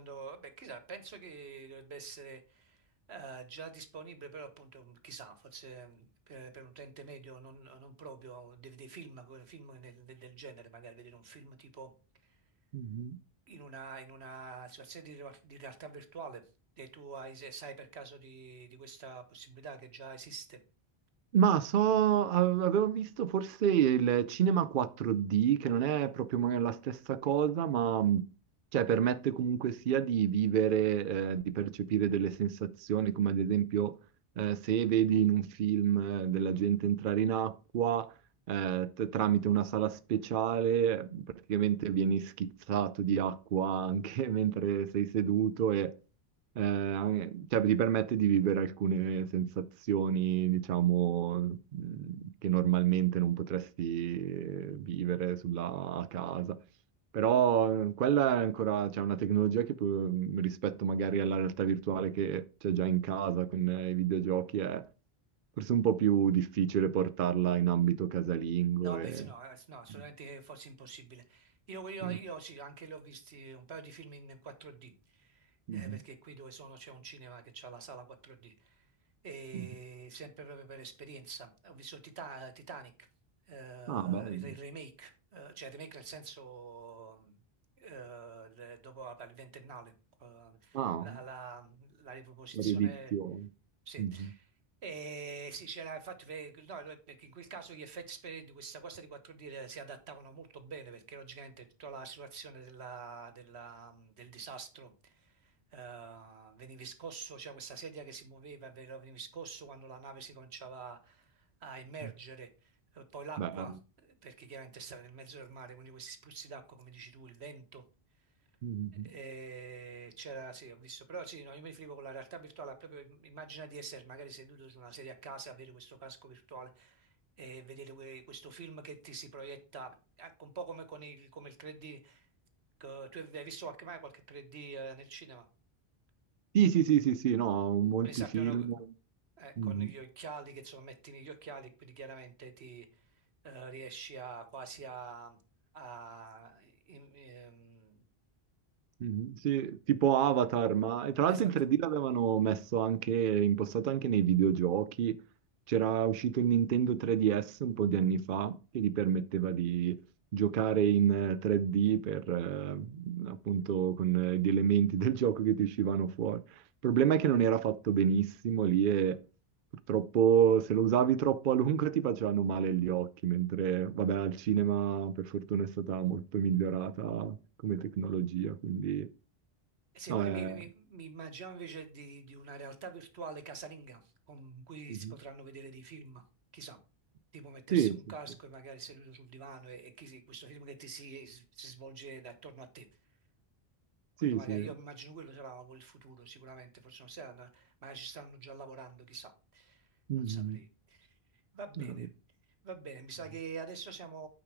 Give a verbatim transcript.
Beh, chissà, penso che dovrebbe essere eh, già disponibile, però appunto, chissà, forse mm, per, per un utente medio non, non proprio dei, dei film, quei film del, del- del genere, magari vedere un film tipo Mhm. in una, in una situazione di, re- di realtà virtuale, e tu hai, se sai per caso di, di questa possibilità che già esiste. Ma so, ave- avevo visto forse il cinema quattro D, che non è proprio magari la stessa cosa, ma mh, cioè, permette comunque sia di vivere, eh, di percepire delle sensazioni, come ad esempio eh, se vedi in un film eh, della gente entrare in acqua, eh, t- tramite una sala speciale, praticamente vieni schizzato di acqua anche mentre sei seduto e eh, anche- cioè, ti permette di vivere alcune sensazioni, diciamo, mh, che normalmente non potresti eh, vivere sulla a casa. Però eh, quella è ancora, c'è una tecnologia che pu- rispetto magari alla realtà virtuale che c'è già in casa con eh, i videogiochi è forse un po' più difficile portarla in ambito casalingo No, beh, sì, e... no, eh, no, assolutamente forse impossibile. Io, io, Mm, io sì, anche l'ho visti un paio di film in quattro D, eh, mhm, perché qui dove sono c'è un cinema che ha la sala quattro D, mhm. e sempre proprio per esperienza. Ho visto Tita- Titanic, eh, Ah, il, bello. il remake, eh, cioè il remake nel senso eh, le- dopo la- il ventennale, eh, Ah, la, la, la la riproposizione, riedizione. sì. Mhm. E sì, c'era infatti, per- no, no, perché in quel caso gli effetti spe- di questa cosa di quattro D si adattavano molto bene perché logicamente tutta la situazione della- della- del disastro, eh, venivi scosso, c'era questa sedia che si muoveva, e venivi scosso quando la nave si cominciava a immergere, eh, poi l'acqua, Bello. perché chiaramente stava nel mezzo del mare, quindi questi spruzzi d'acqua, come dici tu, il vento. Mhm. E c'era, sì, ho visto, però sì, no, io mi riferivo con la realtà virtuale, proprio immagina di essere magari seduto su una sedia a casa, avere questo casco virtuale e vedere que- questo film che ti si proietta, ecco, un po' come con il, come il tre D. che- Tu hai visto qualche mai qualche tre D eh, nel cinema? Sì, sì, sì, sì, sì, no, Per molti esempio, film. no, eh, con gli Mhm. occhiali che insomma metti negli occhiali e quindi chiaramente ti eh, riesci a quasi a, a- in- ehm, Mhm. Sì, tipo Avatar, ma e tra l'altro il esatto. tre D l'avevano messo anche, impostato anche nei videogiochi. C'era uscito il Nintendo tre D S un po' di anni fa che gli permetteva di giocare in eh, tre D per, eh, appunto con eh, gli elementi del gioco che ti uscivano fuori. Il problema è che non era fatto benissimo lì e purtroppo se lo usavi troppo a lungo ti facevano male gli occhi, mentre vabbè al cinema per fortuna è stata molto migliorata come tecnologia, quindi Eh sì, no, poi mi, è... mi, mi immagino invece di, di una realtà virtuale casalinga con cui si Mhm. potranno vedere dei film, chissà, tipo mettersi Sì, un sì, sì. casco e magari seduto sul divano e, e chi si- questo film che ti si, si svolge da- attorno a te. Quello Sì, magari, io sì. immagino quello sarà poi il futuro, sicuramente, forse non saranno, magari ci stanno già lavorando, chissà, non Mhm. saprei. Va Eh, bene, va bene, mi sa che adesso siamo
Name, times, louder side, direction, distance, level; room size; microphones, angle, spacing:
voice 1, 0.0-2.8 3.1-11.9 12.2-12.3 13.5-16.4 16.8-20.6 68.8-78.8 79.2-82.9 83.5-87.4 87.8-89.9 90.2-93.1 93.9-94.5 94.8-117.8 119.0-132.3 132.8-135.4 138.0-138.7 139.4-143.0 143.4-145.4 145.7-148.0 151.2-151.5 179.9-186.2 186.5-186.8 187.3-192.9 194.2-199.9 200.2-201.1 201.5-202.1 202.6-204.3, right 5 dB, 85° right, 1.5 m, -47 dB
voice 2, 12.7-13.2 21.3-28.2 28.7-34.0 34.4-38.1 38.5-45.9 46.6-56.6 57.1-64.8 65.6-69.1 72.0-72.2 75.7-76.0 79.5-79.7 83.9-84.5 90.7-91.2 92.6-93.5 94.0-94.3 113.4-113.7 118.6-119.1 136.5-138.8 139.6-139.9 149.0-155.2 155.7-160.0 160.3-166.4 166.8-169.2 169.9-179.1 180.1-180.6 184.9-185.2 187.7-188.0 194.2-194.7 200.1-200.6 201.8-201.9, right 9 dB, 60° right, 0.6 m, -29 dB
9.1 x 5.1 x 4.8 m
omnidirectional pair, 1.1 m